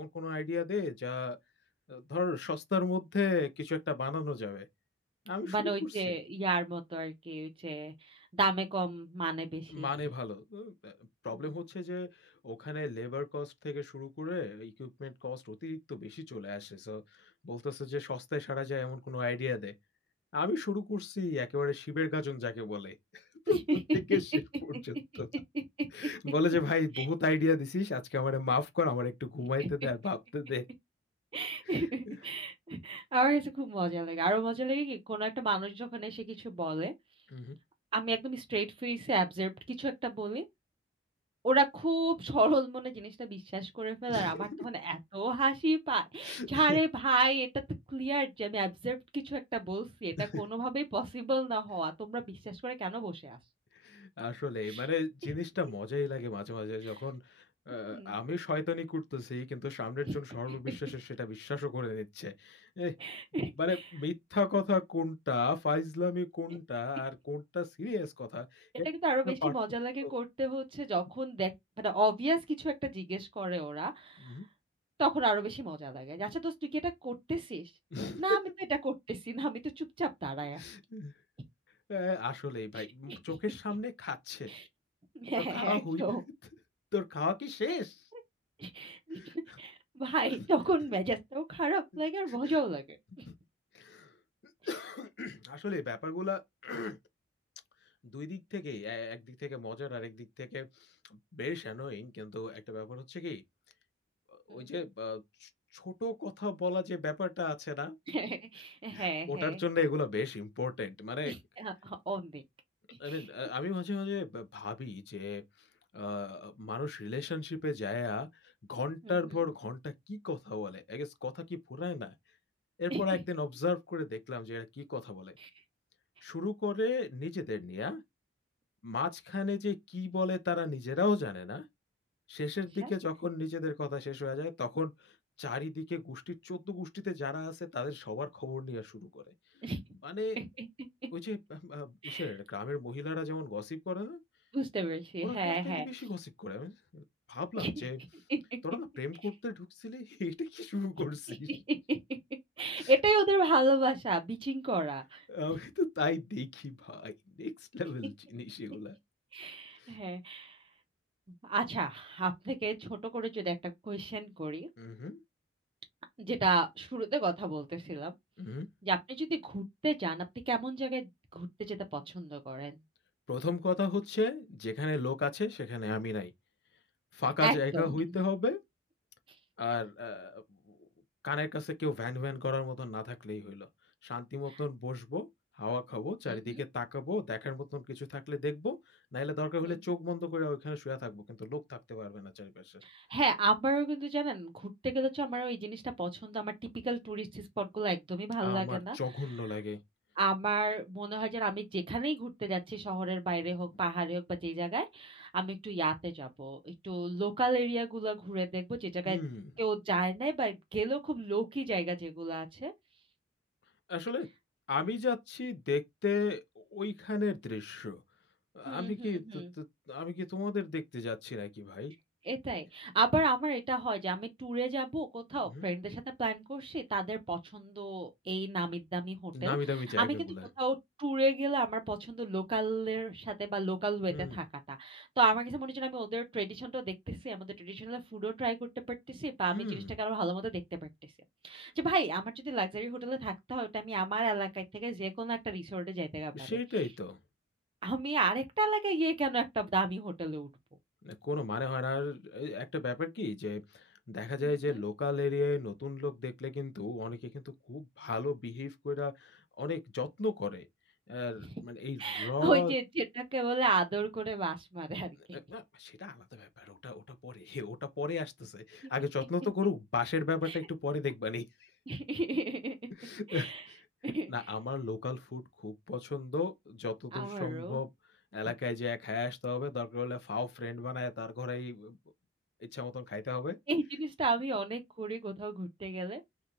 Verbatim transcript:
কোন আইডিয়া দে যা আ ধর সস্তার মধ্যে কিছু একটা বানানো যাবে। আমি মানে শুরু ওই যে করছি। ইয়ার মতো আরকি ওই যে দামে কম মানে বেশি। মানে ভালো। উ আ প্রবলেম হচ্ছে যে ওখানে লেবার কস্ট থেকে শুরু করে ইকুইপমেন্ট কস্ট অতিরিক্ত বেশি চলে আসে। সো বলতেছে যে সস্তায় সারা যায় এমন কোন আইডিয়া দে। আমি শুরু করছি একেবারে শিবের গাজন যাকে বলে। প্রথম থেকে শেষ পর্যন্ত। বলে যে, "ভাই বহুত আইডিয়া দিছিস। আজকে আমারে মাফ কর। আমার একটু ঘুমাইতে দে আর ভাবতে দে।" আমার কাছে খুব মজা লাগে। আরো মজা লাগে কি কোন একটা মানুষ যখন এসে কিছু বলে, হু, হু। আমি একদম স্ট্রেইট ফেইস এ অ্যাবসার্ভড কিছু একটা বলি। ওরা খুব সরল মনে জিনিসটা বিশ্বাস করে ফেলে। আর আমার তখন এত হাসি পায় যে, "আরে ভাই এটা তো ক্লিয়ার যে আমি অ্যাবসার্ভড কিছু একটা বলছি। এটা কোনভাবেই পসিবল না হওয়া। তোমরা বিশ্বাস করে কেন বসে আছ?" আসলেই মানে জিনিসটা মজাই লাগে মাঝে, মাঝে যখন আ হুম। আমি শয়তানি করতেছি কিন্তু সামনের জন সরল বিশ্বাসে সেটা বিশ্বাসও করে নিচ্ছে। এহ মানে মিথ্যা কথা কোনটা, ফাইজলামি কোনটা আর কোনটা সিরিয়াস কথা এটা কিন্তু আরো এর বেশি মজা লাগে পার্থক্য করতে হচ্ছে যখন দেখ মানে অবভিয়াস কিছু একটা জিজ্ঞেস করে ওরা। উহু। তখন আরো বেশি মজা লাগে। যে, "আচ্ছা দোস্ত তুই কি এটা করতেছিস?" "না আমি তো এটা করতেছি না। আমি তো চুপচাপ দাঁড়ায় আছি।" অ্যা আসলেই ভাই ম চোখের সামনে খাচ্ছে। হ্যাঁ, তোর হ্যাঁ, খাওয়া হই একদম। তোর খাওয়া কি শেষ? ভাই তখন মেজাজটাও খারাপ লাগে আর মজাও লাগে। আসলে ব্যাপারগুলা দুই দিক থেকেই এ একদিক থেকে মজার আরেক দিক থেকে বেশ অ্যানোয়িং কিন্তু একটা ব্যাপার হচ্ছে কি অ ওই হুম। যে আ ছো ছোট কথা বলা যে ব্যাপারটা আছে না? হ্যাঁ, ওটার হ্যাঁ। জন্য এগুলা বেশ ইম্পোর্টেন্ট। মানে আ অনেক। I mean আ আমি মাঝে, মাঝে বা ভাবি যে আ মানুষ রিলেশনশিপ এ যাইয়া হুম, ঘন্টার হুম। পর ঘন্টা কি কথা বলে? I guess কথা কি ফুরায় না? এরপর একদিন অবজার্ভ করে দেখলাম যে এরা কি কথা বলে। শুরু করে নিজেদের নিয়া, মাঝখানে যে কি বলে তারা নিজেরাও জানে না। শেষের আচ্ছা। দিকে যখন নিজেদের কথা শেষ হয়ে যায় তখন চারিদিকে গোষ্ঠীর চৌদ্দ গোষ্ঠীতে যারা আছে তাদের সবার খবর নেয়া শুরু করে। মানে ওই যে আম আ ইসের গ্রামের মহিলারা যেমন গসিপ করে না? বুঝতে পেরেছি। ওরা তার হ্যাঁ, চাইতে হ্যাঁ। বেশি গসিপ করে। আমি ভাবলাম যে, "তোরা না প্রেম করতে ঢুকছিলি? এটা কি শুরু করছিস?" এটাই ওদের ভালোবাসা, বিচিং করা। আমি তো তাই দেখি ভাই। নেক্সট লেভেল জিনিস এগুলা। হ্যাঁ। আচ্ছা, আপনাকে ছোট করে যদি একটা কোয়েশ্চেন করি। উহু। যেটা শুরুতে কথা বলতেছিলাম। উহু। যে আপনি যদি ঘুরতে যান, আপনি কেমন জায়গায় ঘুরতে যেতে পছন্দ করেন? প্রথম কথা হচ্ছে যেখানে লোক আছে সেখানে আমি নাই। ফাঁকা জায়গা একদম। হইতে হবে। আর আ কানের কাছে কেউ ভ্যান, ভ্যান করার মতন না থাকলেই হইল। শান্তি মতন বসবো, হাওয়া খাবো, হুম, হুম। চারিদিকে তাকাবো, দেখার মতন কিছু থাকলে দেখব। নাইলে দরকার হলে হুম। চোখ বন্ধ করে ওইখানে শুয়ে থাকবো। কিন্তু লোক থাকতে পারবে না চারিপাশে। হ্যাঁ, আমারও কিন্তু জানেন ঘুরতে গেলে হচ্ছে আমারও এই জিনিসটা পছন্দ। আমার টিপিক্যাল টুরিস্ট স্পট গুলো একদমই ভাল লাগে আমার না। জঘন্য লাগে। আমার মনে হয় যেন আমি যেখানেই ঘুরতে যাচ্ছি শহরের বাইরে হোক, পাহাড়ে হোক বা যেই জায়গায়, আমি একটু ইয়াতে যাবো। একটু লোকাল এরিয়া গুলা ঘুরে দেখব যে জায়গায় হুম। কেউ যায় নাই বা গেলেও খুব লো কি জায়গা যেগুলা আছে। আসলে আমি যাচ্ছি দেখতে ও ওইখানের দৃশ্য। হুম, আমি কি হুম, তো হুম। তো আমি কি তোমাদের দেখতে যাচ্ছি নাকি ভাই? এটাই। আবার আমার এটা হয় যে আমি ট্যুরে যাবো কোথাও, উহু। ফ্রেন্ডদের সাথে প্ল্যান করছি। তাদের পছন্দ এই নামি-দামি হোটেল। নামি দামি আমি কিন্তু জায়গাগুলা। কোথাও ট্যুরে গেলে আমার পছন্দ লোকালের সাথে বা লোকাল ওয়ে তে হুম। থাকাটা। তো আমার কাছে মনে হচ্ছে আমি ওদের ট্র্যাডিশন টাও দেখতেছি, আমাদের ট্র্যাডিশনাল ফুড ও ট্রাই করতে পারতেছি বা আমি হুম। জিনিসটাকে আরো ভালো মতো দেখতে পারতেছি। যে ভাই আমার যদি লাক্সারি হোটেলে থাকতে হয় ওটা আমি আমার এলাকায় থেকে যেকোনো একটা রিসোর্ট এ যাইতে গা পারি। সেইটাই তো। আমি আরেকটা এলাকায় গিয়ে কেন একটা দামি হোটেলে উঠবো? না কোনো মানে হয় না। আর এই একটা ব্যাপার কি যে দেখা হুম, যায় যে হুম। লোকাল এরিয়ায় নতুন লোক দেখলে কিন্তু অনেকে কিন্তু খুব ভালো বিহেভ কইরা অনেক যত্ন করে। আর মানে এই র ওই যে যেটাকে বলে আদর করে বাঁশ মারে আরকি। এ না সেটা আলাদা ব্যাপার। ওটা ওটা পরে ওটা পরে আসতেছে। আগে যত্ন তো করুক। বাঁশের ব্যাপারটা একটু পরে দেখবানি। না আমার লোকাল ফুড খুব পছন্দ। যতদূর আমারও। সম্ভব এলাকায় যেয়ে খাইয়া আসতে হবে। দরকার হলে ফাও ফ্রেন্ড বানায় তার ঘরেই ব ব ইচ্ছা মতন খাইতে হবে। এই জিনিসটা আমি অনেক করি কোথাও ঘুরতে গেলে।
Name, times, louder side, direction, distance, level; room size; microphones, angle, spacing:
voice 1, 0.0-1.4 1.9-4.7 5.3-6.2 9.7-10.9 11.2-12.1 12.4-17.0 17.4-19.7 20.3-23.8 24.1-24.3 24.6-25.3 25.9-30.6 32.1-32.2 37.3-37.6 44.1-44.5 46.2-46.8 50.2-50.3 53.8-62.9 63.6-68.8 69.2-69.5 70.0-70.1 74.2-74.5 77.9-78.2 80.6-81.1 81.9-84.5 85.4-86.0 86.9-88.0 89.1-89.6 92.3-92.5 93.3-93.4 93.7-94.1 94.7-97.0 98.1-100.7 101.3-103.4 104.3-107.9 108.9-111.3 113.0-115.4 115.9-118.3 118.7-122.1 122.8-125.3 126.2-128.0 128.8-131.6 132.3-134.9 135.4-139.2 140.0-140.4 141.1-144.2 145.2-147.0 147.3-148.0 148.6-151.5 152.8-152.9 155.3-158.9 164.8-165.2 168.4-168.7 173.3-176.3 177.1-178.6 179.6-180.4 180.7-180.8 181.2-183.7 184.0-185.3 185.6-188.8 189.1-192.8 198.4-199.8 209.0-209.5 213.9-214.3 214.7-218.0 218.5-221.9 225.5-225.7 229.3-230.5 234.1-234.4 239.5-239.9 246.3-247.2 251.0-257.4 257.7-260.7 261.1-262.7 265.3-271.4 273.0-273.8 274.3-277.9 278.3-282.0 282.7-283.6, left 4 dB, 60° left, 0.5 m, -35 dB
voice 2, 5.5-9.9 11.3-11.4 23.7-24.0 25.1-25.2 25.5-26.1 27.0-27.1 29.6-29.7 31.3-36.9 37.9-40.4 41.4-47.5 47.9-53.4 54.6-54.8 57.9-58.1 60.0-60.2 60.7-60.8 63.0-63.5 68.8-71.5 71.8-74.3 75.0-77.7 78.2-78.5 78.8-80.6 82.8-83.2 84.5-84.7 85.2-86.2 88.6-89.3 89.6-93.0 104.6-104.8 108.1-109.6 111.3-112.4 113.0-113.2 119.0-119.2 122.9-123.0 132.8-132.9 139.6-139.8 140.4-140.9 142.0-142.3 144.5-145.9 147.6-147.9 148.3-148.6 151.5-152.2 152.6-155.2 159.3-160.6 161.4-164.7 166.2-168.1 168.8-172.8 177.4-177.9 184.5-184.6 186.3-186.6 189.6-189.8 192.8-196.5 196.8-199.0 200.2-209.2 209.6-212.7 218.7-219.5 222.3-229.6 230.0-230.1 230.6-238.6 239.1-240.9 241.4-246.6 247.8-250.5 254.4-254.8 262.0-265.4 270.5-270.6 271.9-272.9 273.3-273.6 274.0-274.3 277.1-277.8 283.7-286.2, right 2 dB, 30° right, 0.5 m, -32 dB
2.9 x 2.3 x 3.7 m
head